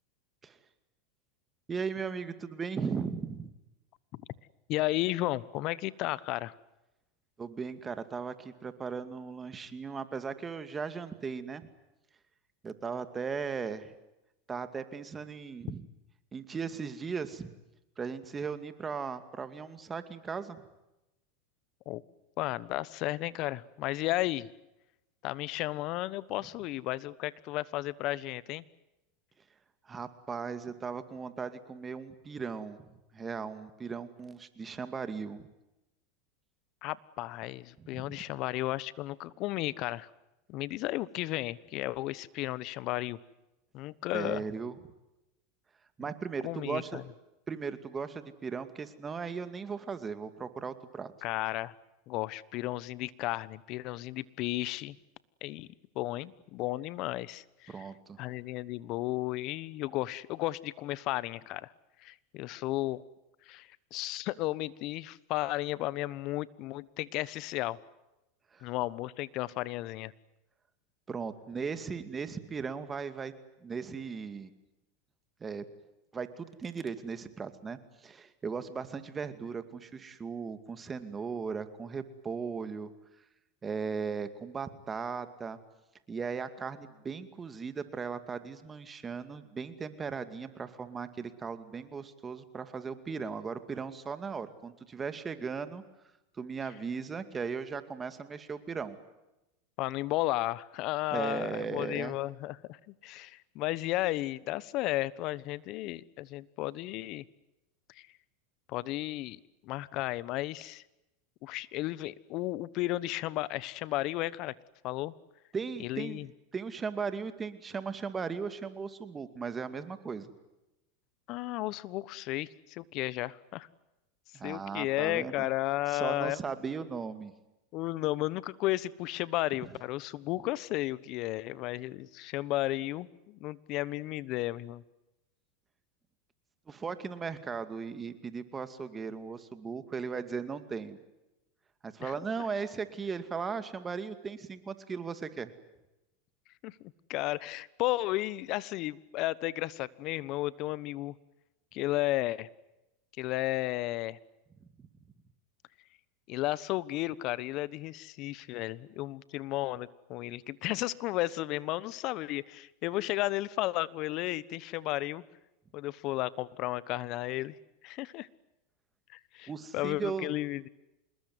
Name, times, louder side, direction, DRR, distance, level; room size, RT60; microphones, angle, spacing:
voice 1, 1.7-3.5 7.4-11.7 12.6-13.9 14.5-15.8 16.3-17.5 18.0-20.6 29.9-32.9 33.1-35.5 37.8-38.2 44.1-44.7 46.0-47.0 47.5-51.1 57.7-58.2 68.5-68.7 71.1-73.3 73.6-74.5 75.4-75.6 76.1-82.9 83.6-85.6 86.1-95.8 96.4-99.0 101.1-102.2 115.5-116.2 116.5-120.3 124.3-125.5 125.9-127.3 136.7-141.0 141.8-145.5 154.6-154.9 169.5-170.3, right 5 dB, 20° right, 11 dB, 2.4 m, -37 dB
voice 2, 4.7-6.5 21.9-22.0 22.4-24.5 25.2-28.6 36.8-40.1 40.5-43.2 43.7-44.4 46.4-47.0 51.2-51.7 52.1-55.0 55.4-55.7 55.9-57.9 58.2-61.7 62.0-63.0 63.5-67.8 68.6-70.1 99.8-107.2 108.0-108.1 108.7-109.4 109.6-110.8 111.4-114.5 114.8-115.1 115.8-116.3 121.3-123.7 124.4-126.4 127.7-134.8 142.0-142.1 146.6-151.1 151.7-152.5 153.2-154.2 156.3-165.2 165.7-167.5 167.8-168.3 169.1-170.7, left 17 dB, 50° left, 20 dB, 1.1 m, -33 dB
26.5 x 21.0 x 9.6 m, 0.93 s
hypercardioid pair, 115°, 0 cm